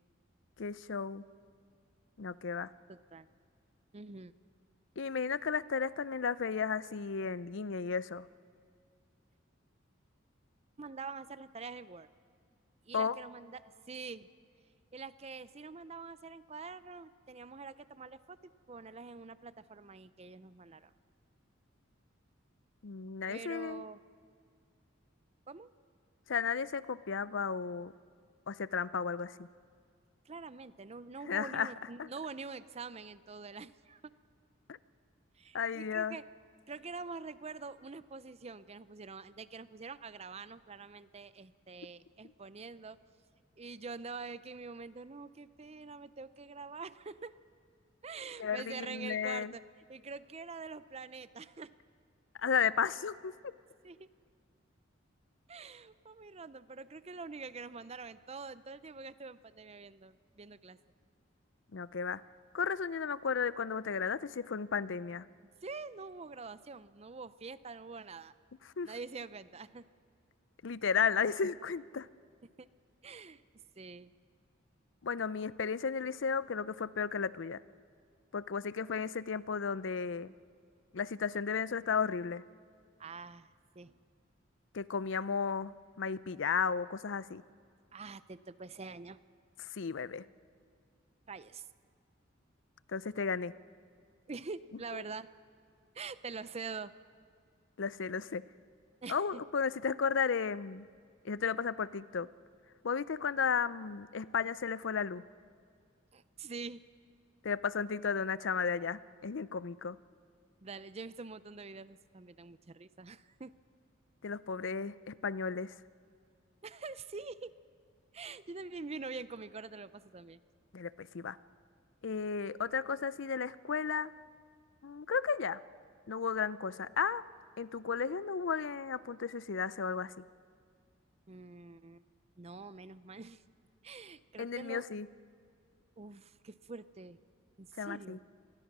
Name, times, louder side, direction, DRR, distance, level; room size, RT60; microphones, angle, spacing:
voice 1, 0.6-1.2 2.2-2.7 5.0-8.3 12.9-13.2 22.8-23.8 26.3-27.9 28.5-29.5 31.3-31.7 32.0-32.1 34.7-34.8 35.5-36.2 48.4-49.5 52.4-53.5 61.7-62.2 62.5-65.3 68.6-68.9 70.6-72.1 75.0-77.6 78.3-80.3 80.9-82.4 84.7-87.4 89.6-90.2 92.9-93.5 94.9-95.0 97.8-98.4 99.1-100.9 101.2-102.3 102.8-105.2 107.4-110.0 114.2-115.7 120.7-121.4 122.0-124.1 124.8-125.6 126.1-127.2 127.6-130.2 134.4-135.1 137.8-138.2, left 6 dB, 65° left, 18 dB, 0.5 m, -34 dB
voice 2, 2.9-3.3 3.9-4.3 10.8-12.1 12.9-14.3 14.9-20.9 23.3-24.0 25.5-25.7 30.3-34.0 35.4-36.2 36.7-43.0 43.6-47.3 48.0-49.6 49.9-51.7 53.8-54.1 55.5-60.8 65.6-68.3 68.8-69.9 72.6-72.7 73.0-73.4 73.8-74.1 83.0-83.9 87.9-89.2 91.3-91.7 94.3-95.3 95.9-96.9 99.0-99.4 106.1-106.8 110.6-113.5 116.6-117.5 118.1-120.4 131.3-132.0 132.4-133.4 133.8-134.8 136.0-137.2 137.6-138.2, right 4 dB, 30° right, 15 dB, 0.6 m, -45 dB
27.5 x 20.5 x 6.1 m, 2.2 s
head